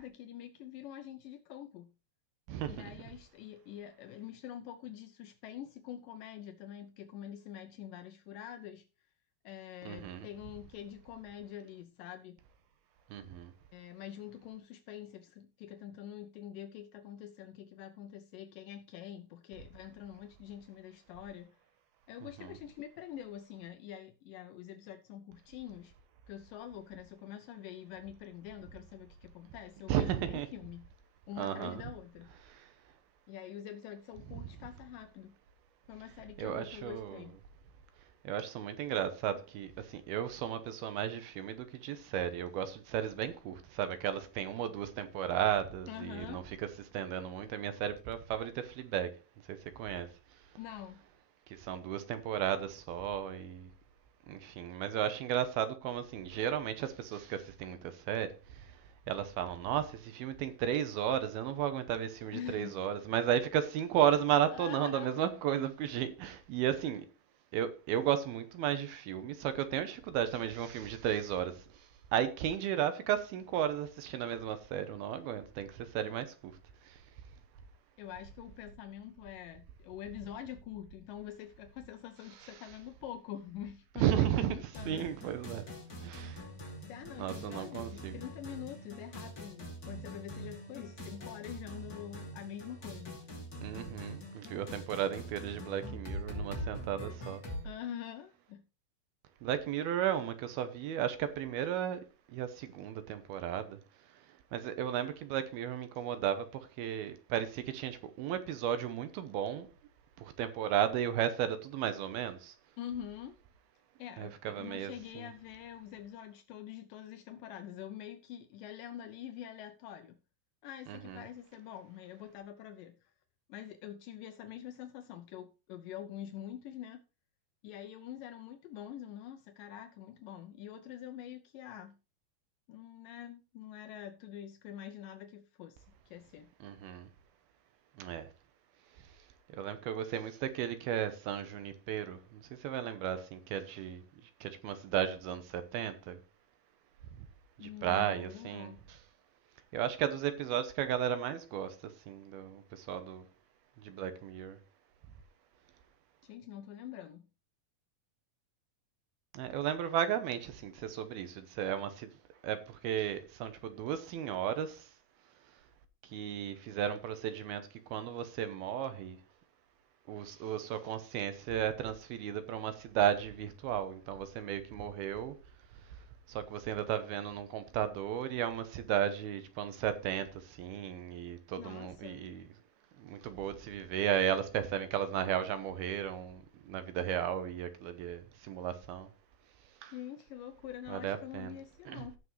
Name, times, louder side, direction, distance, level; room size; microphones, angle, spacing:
voice 1, 0.0-1.9 2.7-8.8 9.5-12.4 13.7-21.6 22.1-25.9 26.3-30.9 31.3-32.4 33.3-35.4 35.9-37.4 45.9-46.4 50.6-51.0 62.3-62.9 64.5-65.1 65.5-65.6 78.0-85.1 86.3-86.5 86.9-93.2 97.6-98.6 112.8-113.4 114.0-120.2 120.6-123.1 123.5-127.0 127.6-132.0 132.7-136.5 147.6-148.8 156.2-157.3 181.6-182.2 189.9-192.2, left 11 dB, 85° left, 1.9 m, -46 dB
voice 2, 2.5-2.9 9.9-10.3 13.1-13.5 22.4-22.5 29.9-30.5 31.4-31.8 32.5-32.7 36.4-37.2 38.2-46.4 46.9-49.1 49.5-50.1 51.5-53.7 54.3-58.7 59.1-67.0 67.5-71.6 72.1-76.5 76.9-77.0 84.0-84.6 84.9-85.7 86.0-86.4 87.2-88.2 93.6-97.4 99.4-102.0 102.3-103.8 104.5-109.7 110.2-112.5 114.2-114.9 120.9-121.2 136.6-137.1 138.0-138.3 139.5-144.0 144.4-146.2 147.2-147.3 147.6-148.7 149.7-153.3 153.8-154.6 159.3-162.1 162.4-164.9 166.1-167.6 167.9-169.2 170.1-175.4 176.3-182.4 183.0-189.1 189.8-189.9 190.9-191.5 191.9-192.0, right 10 dB, 75° right, 2.7 m, -34 dB
sound 1, 84.7-97.7, equal, 25° left, 2.5 m, -44 dB
17.5 x 5.8 x 3.2 m
omnidirectional pair, 4.7 m